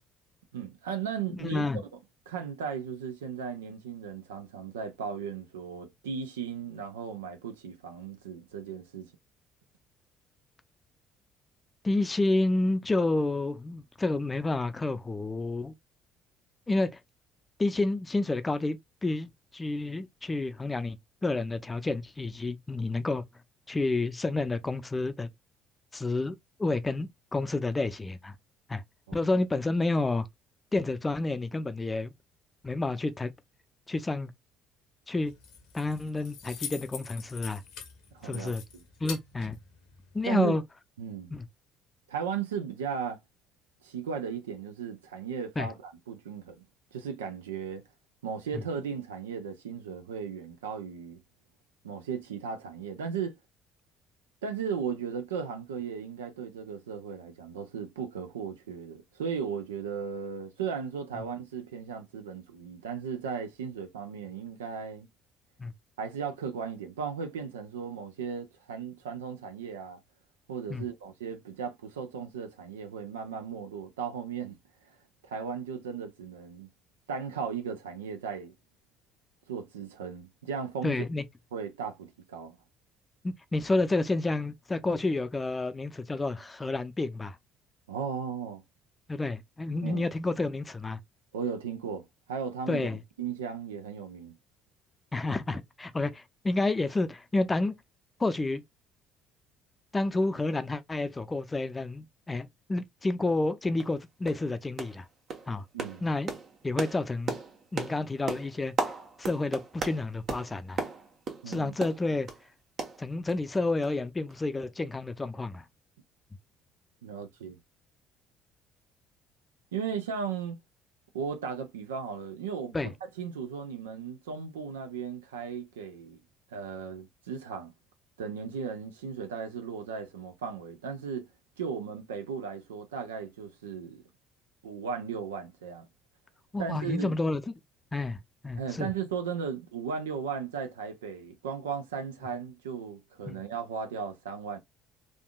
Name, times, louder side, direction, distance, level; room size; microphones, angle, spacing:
voice 1, 0.5-1.6 2.3-9.1 29.1-29.2 38.1-38.6 40.2-40.6 41.0-41.3 42.1-43.2 43.8-46.6 46.9-47.8 48.2-51.2 51.8-53.3 54.4-65.1 66.0-70.0 70.5-74.6 75.2-76.7 77.1-78.5 79.5-81.0 81.5-82.6 87.9-88.6 89.8-90.1 91.3-92.9 93.2-94.3 105.7-106.0 111.4-111.7 117.0-117.6 119.7-120.6 121.1-126.2 126.5-127.7 128.2-131.3 131.6-134.0 134.6-135.9 136.6-137.1 138.6-144.6, right 6 dB, 85° right, 0.5 m, -36 dB
voice 2, 1.3-1.8 11.8-15.7 16.7-17.0 17.6-21.0 21.2-23.2 23.7-25.3 25.9-28.4 28.7-28.8 29.1-30.3 30.7-32.1 32.6-33.3 33.9-34.3 35.1-35.3 35.7-37.6 38.2-38.6 39.0-39.6 40.1-40.6 41.3-41.5 45.6-45.7 48.5-48.6 65.6-65.7 70.7-70.8 80.8-81.2 83.2-87.4 89.1-91.0 92.7-93.0 95.1-97.7 98.2-98.6 99.9-105.0 105.5-105.6 106.0-106.3 106.6-107.4 107.7-108.9 109.2-110.8 111.5-112.3 113.0-115.6 122.7-122.9 136.5-137.4 137.9-138.2 138.4-138.9 143.3-143.4, left 2 dB, 20° left, 0.5 m, -30 dB
Keys jangling, 35.2-40.2, left 7 dB, 70° left, 0.8 m, -44 dB
sound 1, 103.3-103.4 103.8-104.0 104.2-104.5 104.8-105.0 105.3-112.4 112.8-113.6 113.8-113.9 114.3-114.4, right 4 dB, 50° right, 0.9 m, -36 dB
3.4 x 2.5 x 2.3 m
hypercardioid pair, 55°, 0 cm